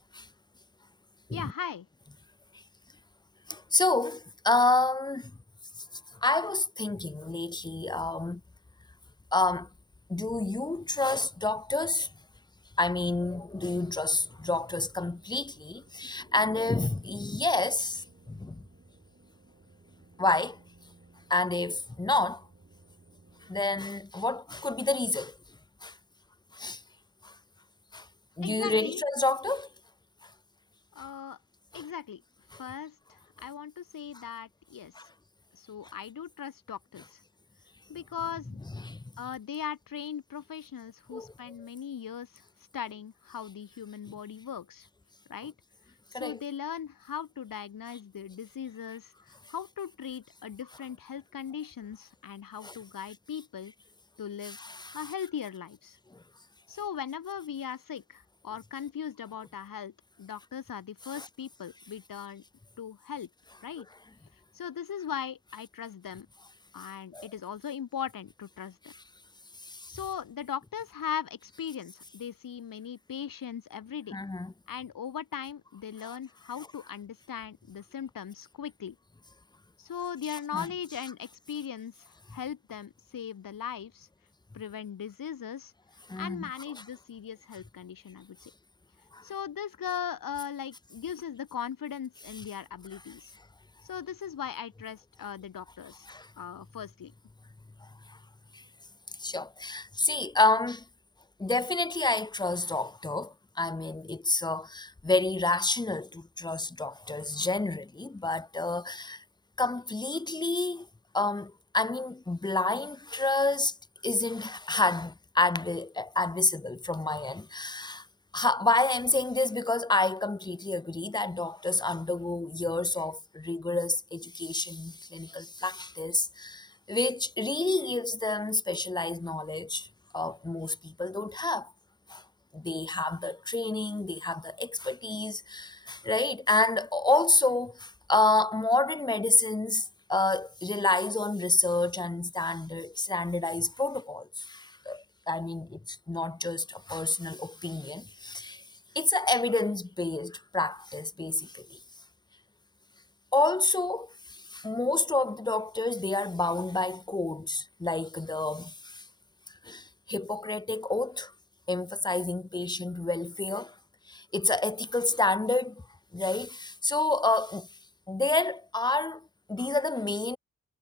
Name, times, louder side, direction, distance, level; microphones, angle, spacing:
voice 1, 1.3-1.9 28.4-29.0 30.9-31.4 31.7-32.2 32.6-35.1 35.5-37.2 37.9-38.6 39.2-42.5 42.7-44.9 45.3-45.5 46.1-53.7 54.2-54.6 54.9-56.0 56.7-59.9 60.2-62.4 62.8-63.3 63.6-63.9 64.5-66.3 66.7-68.9 69.9-74.2 74.7-78.9 79.8-84.1 84.5-85.7 86.2-88.5 89.2-93.3 93.8-96.1 96.4-97.1, left 8 dB, 75° left, 1.6 m, -39 dB
voice 2, 3.5-5.3 6.2-8.4 9.3-9.7 10.1-12.1 12.8-18.6 20.2-20.6 21.3-22.4 23.5-25.3 25.8-25.9 26.5-26.8 27.2-27.3 27.9-28.1 28.4-29.7 31.7-31.8 32.5-32.6 34.1-34.2 34.9-35.1 38.8-39.0 41.1-41.3 41.6-41.7 46.1-46.4 52.6-52.8 54.4-55.0 61.2-61.3 67.1-67.3 69.6-69.9 74.1-74.5 76.0-76.2 80.3-80.7 86.1-86.4 89.1-89.2 96.1-96.3 98.1-98.2 98.5-98.6 99.2-100.8 101.4-109.2 109.6-110.9 111.1-113.7 114.0-118.0 118.3-129.9 130.1-131.7 132.1-132.2 132.5-148.6 148.9-151.8 153.3-159.0 159.6-161.3 161.7-163.7 164.1-165.8 166.1-167.7 168.1-169.2 169.5-170.4, left 2 dB, 15° left, 0.6 m, -29 dB
sound 1, 13.5-23.7, right 3 dB, 35° right, 5.0 m, -59 dB
cardioid pair, 50°, 34 cm